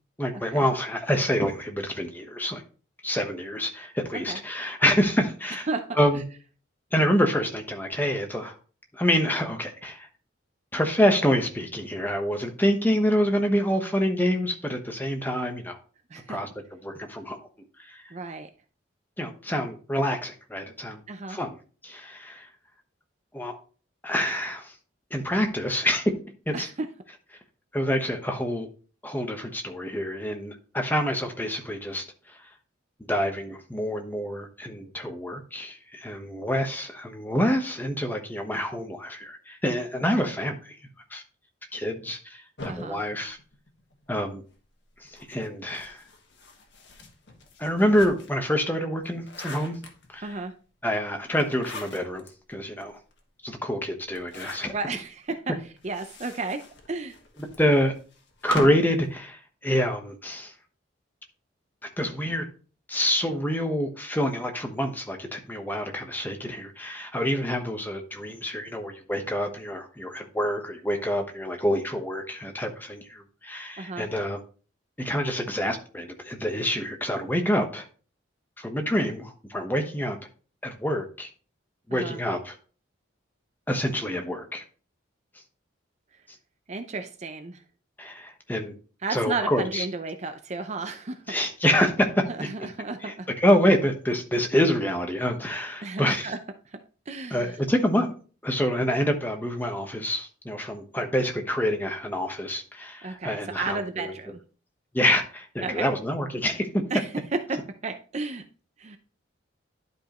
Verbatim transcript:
Like, like, Okay. well, I say lately, but it's been years, like seven years at least. Okay. Um, and I remember first thinking like, "Hey, it's a" I mean, okay, professionally speaking here, I wasn't thinking that it was gonna be all fun and games, but at the same time, you know, the prospect of working from home, Right. you know, sound relaxing, right? It sound Uh-huh. fun. Well, in practice, it's it was actually a whole whole different story here, and I found myself basically just diving more and more into work and less and less into like you know my home life here. And, and I have a family, I have kids, I have a Uh-huh. wife, um, and I remember when I first started working from home, Uh-huh. I, uh, I tried to do it from my bedroom because you know that's what the cool kids do, I guess. Right. Yes, okay. But uh, created a um, like this weird surreal feeling and like for months like it took me a while to kind of shake it here. I would even have those uh, dreams here, you know, where you wake up and you're you're at work, or you wake up and you're like late for work, that type of thing here. Uh-huh. And uh it kind of just exacerbated the the issue here because I'd wake up from a dream where I'm waking up at work, Uh-huh. waking up essentially at work. Interesting. And That's so of not a fun course, dream to wake up to, huh? yeah. Like, oh wait, th- this this is reality. Um, but Uh, it took a month. So, and I ended up uh, moving my office, you know, from like basically creating a, an office uh, Okay, in so the out of house. the bedroom. Yeah, yeah, because that Okay. was not working. Right.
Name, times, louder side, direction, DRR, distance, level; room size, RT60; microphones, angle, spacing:
voice 1, 0.2-2.6 3.0-5.7 6.0-6.2 6.9-8.5 8.9-10.1 10.7-15.8 16.3-16.5 16.8-17.4 17.8-18.0 19.2-21.0 21.3-21.5 21.8-22.5 23.3-23.6 24.0-24.7 25.1-26.1 26.5-26.7 27.7-28.7 29.0-32.0 33.1-40.8 41.1-41.2 41.7-43.4 44.1-44.4 45.1-46.0 47.6-49.8 50.1-50.3 50.8-52.2 52.5-53.0 53.4-54.7 57.6-57.9 58.4-60.5 62.0-62.5 62.9-74.4 75.0-77.9 78.6-80.2 80.6-81.3 81.9-82.5 83.7-84.6 88.0-88.7 89.1-89.8 91.3-92.5 93.0-96.3 97.3-98.1 98.4-104.1 104.9-106.7, equal, 10° left, 4 dB, 1.1 m, -27 dB
voice 2, 18.1-18.5 21.1-21.4 26.5-26.9 40.2-40.3 42.6-43.0 50.2-50.5 54.7-55.5 55.8-56.6 56.9-57.2 73.8-74.1 81.9-82.2 86.7-87.6 89.0-91.2 92.3-93.3 95.8-96.4 96.7-96.8 97.1-97.6 103.0-104.4 105.6-105.9 106.9-108.4 108.8-109.0, right 3 dB, 35° right, 8 dB, 0.5 m, -33 dB
sound 1, 42.6-44.2 45.0-48.5 48.9-50.3 51.3-52.3 52.8-52.9 53.1-53.2 54.1-55.0 55.8-59.0, left 2 dB, 65° left, 1.6 m, -40 dB
11.0 x 5.1 x 3.0 m, 0.39 s
head